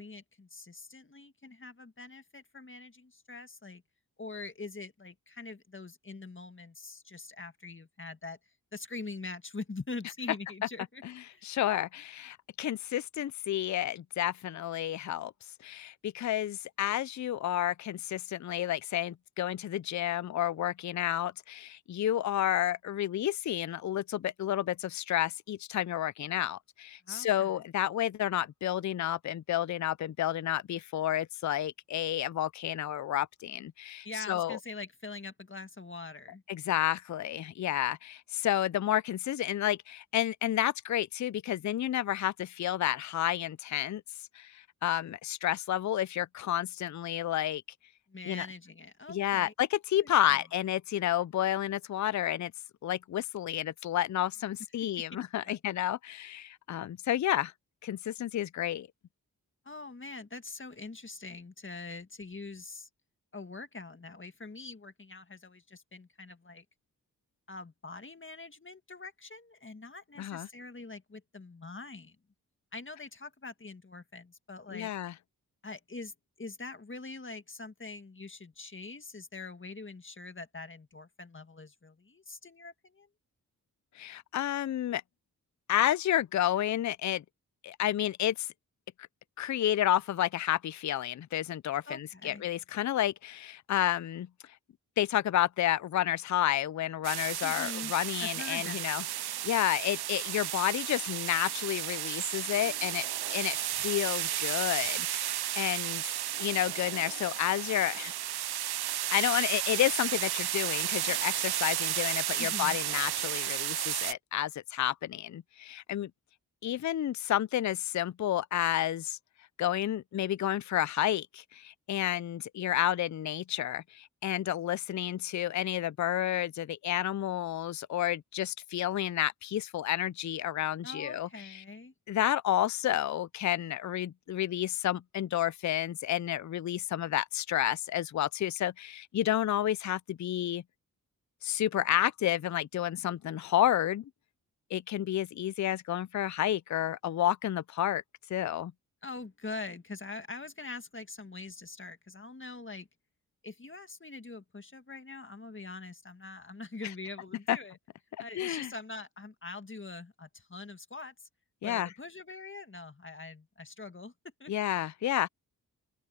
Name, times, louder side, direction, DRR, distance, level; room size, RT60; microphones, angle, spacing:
voice 1, 0.0-3.8 4.2-8.4 8.7-11.0 11.3-11.5 27.0-27.6 34.0-36.4 48.1-49.5 50.0-50.4 55.0-55.1 55.4-55.6 59.7-62.9 63.3-66.6 67.5-72.2 72.7-74.9 75.6-83.1 91.9-92.4 97.4-97.9 98.2-98.9 112.4-112.8 130.8-131.9 149.0-152.9 153.4-157.8 158.2-161.1 161.6-164.5, left 3 dB, 30° left, 1.9 m, -44 dB
voice 2, 11.4-15.3 15.6-34.6 36.5-44.0 44.3-47.6 48.3-48.5 49.1-52.5 52.8-57.5 57.8-58.9 70.2-70.5 74.7-75.1 84.0-85.0 85.7-87.2 87.6-88.5 89.4-94.3 95.0-106.0 106.4-108.1 109.1-116.1 116.6-119.2 119.6-131.6 132.1-140.6 141.4-144.1 144.7-148.0 148.3-148.7 157.5-157.6 158.4-158.7 161.6-161.9 164.5-165.3, left 12 dB, 50° left, 0.5 m, -30 dB
sound 1, 97.0-114.1, right 13 dB, 80° right, 0.7 m, -33 dB
open air
cardioid pair, 45°, 38 cm